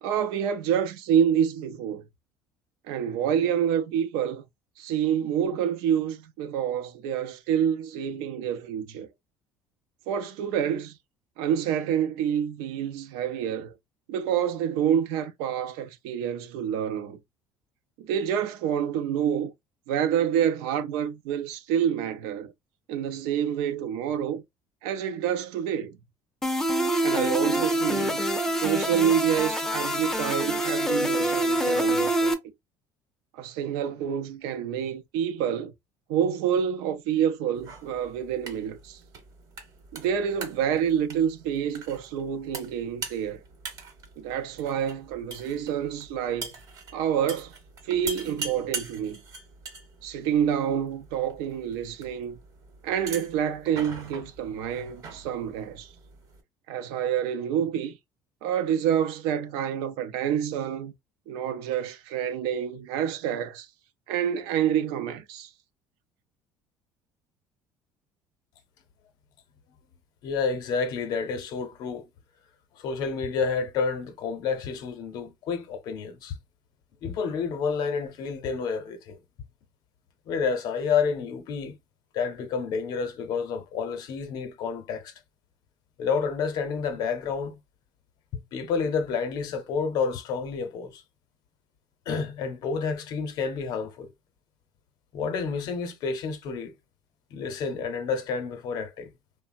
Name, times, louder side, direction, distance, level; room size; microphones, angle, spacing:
voice 1, 0.0-2.0 2.9-4.4 4.8-9.1 10.1-11.0 11.4-13.8 14.1-17.2 18.0-19.5 19.9-22.5 22.9-24.4 24.8-26.0 27.0-28.2 28.5-32.4 33.3-35.7 36.1-39.0 39.9-43.4 44.2-46.5 46.9-47.5 47.8-49.2 50.0-52.4 52.8-55.9 56.7-58.0 58.4-60.9 61.3-63.7 64.1-65.5, right 9 dB, 90° right, 0.5 m, -27 dB
sound 1, 26.4-32.3, right 1 dB, 5° left, 0.4 m, -26 dB
sound 2, 37.5-56.4, right 4 dB, 50° right, 0.9 m, -43 dB
voice 2, 70.2-72.0 72.8-76.3 77.0-79.2 80.3-81.8 82.1-85.1 86.0-87.6 88.5-91.0 92.1-94.1 95.1-96.7 97.3-99.1, left 5 dB, 60° left, 0.6 m, -29 dB
3.2 x 2.0 x 2.4 m
cardioid pair, 135°, 8 cm